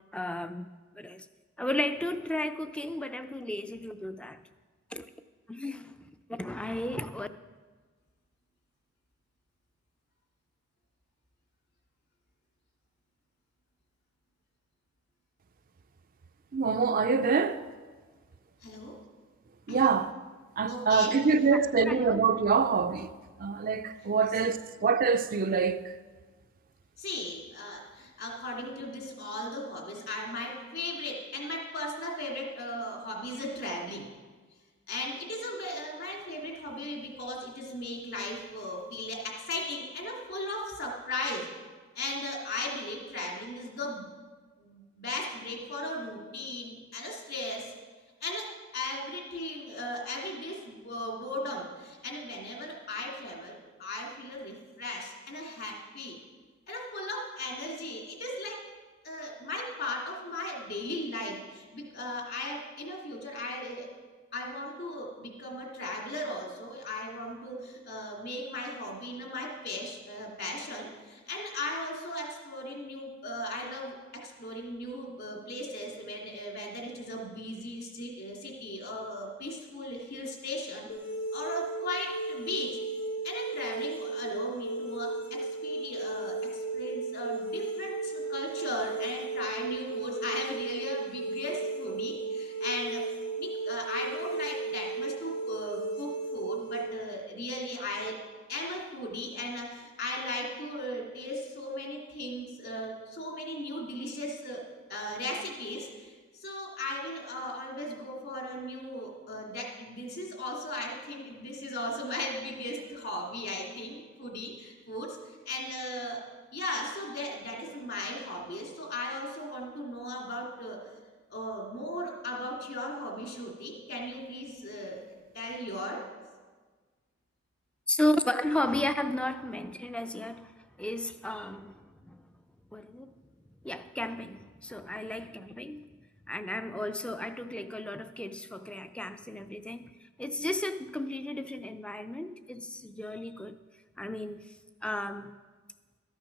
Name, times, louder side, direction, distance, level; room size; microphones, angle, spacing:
voice 1, 0.1-1.3 1.6-4.4 4.9-5.1 5.5-7.3 21.5-22.2 127.9-130.5 130.8-132.2 132.7-133.1 133.6-135.9 136.3-139.9 140.2-143.6 144.0-144.5 144.8-145.3, left 1 dB, 5° left, 0.4 m, -34 dB
voice 2, 16.5-17.6 19.7-20.1 20.6-23.1 23.4-25.9, right 5 dB, 45° right, 0.4 m, -25 dB
voice 3, 18.6-18.9 19.7-19.9 20.7-21.1 24.4-24.5 27.0-34.1 34.9-41.5 41.9-44.1 44.6-47.7 48.2-56.2 56.7-58.6 59.0-63.9 64.3-80.9 81.3-82.8 83.2-93.0 93.4-98.2 98.5-104.6 104.9-106.1 106.4-116.2 116.5-120.9 121.3-126.0, left 1 dB, 55° left, 2.5 m, -37 dB
sound 1, 80.9-96.8, right 3 dB, 80° left, 3.6 m, -35 dB
13.0 x 8.9 x 5.9 m
head